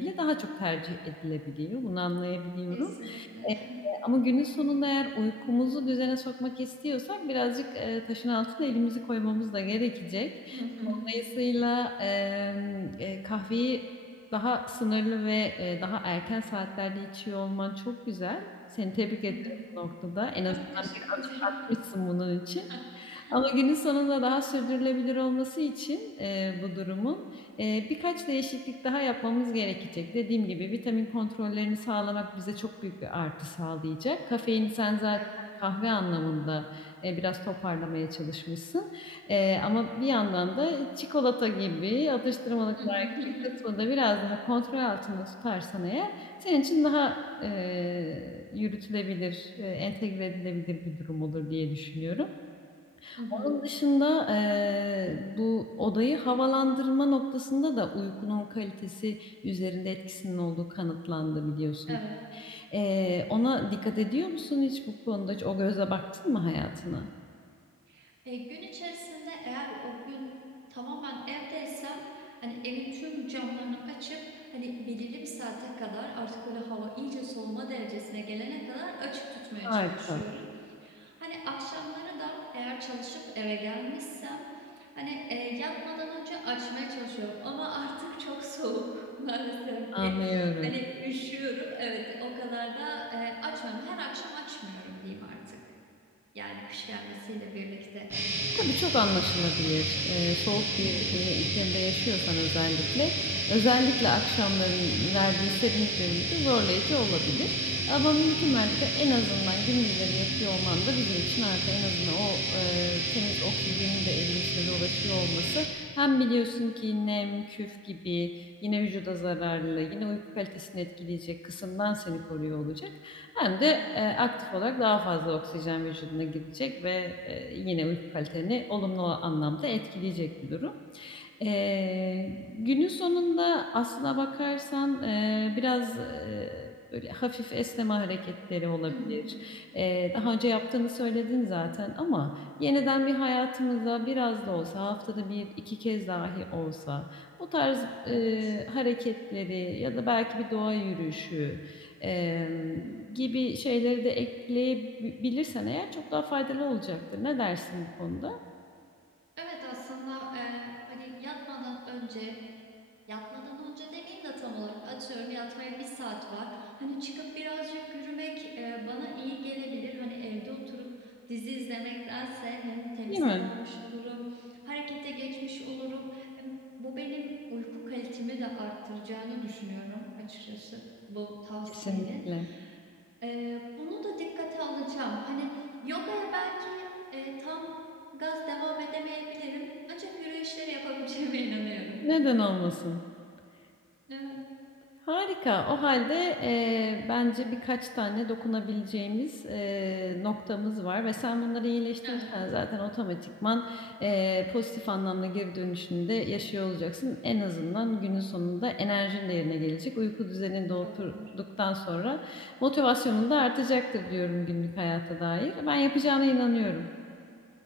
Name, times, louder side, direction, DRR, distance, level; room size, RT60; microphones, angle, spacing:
voice 1, 0.0-3.5 3.8-10.6 11.1-13.8 14.3-18.5 18.7-21.5 21.9-22.7 23.0-35.2 35.6-43.1 43.6-52.3 53.0-62.0 62.3-67.1 79.6-80.2 89.9-90.8 98.5-158.4 173.1-173.5 181.7-182.5 192.0-193.0 195.0-216.9, left 2 dB, 25° left, 8 dB, 0.4 m, -30 dB
voice 2, 2.7-3.8 10.5-11.0 19.3-19.6 20.4-21.5 22.7-22.8 23.1-23.3 35.1-35.4 42.8-43.3 53.2-53.5 61.9-62.2 67.9-70.3 70.7-74.2 74.5-95.6 96.3-98.1 100.8-101.2 108.4-108.7 123.6-123.8 138.9-139.3 148.1-148.3 152.7-153.0 159.4-162.4 163.1-176.5 176.8-182.8 183.2-187.7 188.1-192.1 194.1-194.4 202.0-202.4 210.8-211.3, right 1 dB, 50° right, -1 dB, 2.4 m, -38 dB
sound 1, 98.1-115.7, right 1 dB, 10° right, 1.3 m, -30 dB
24.0 x 12.0 x 4.1 m, 2.4 s
head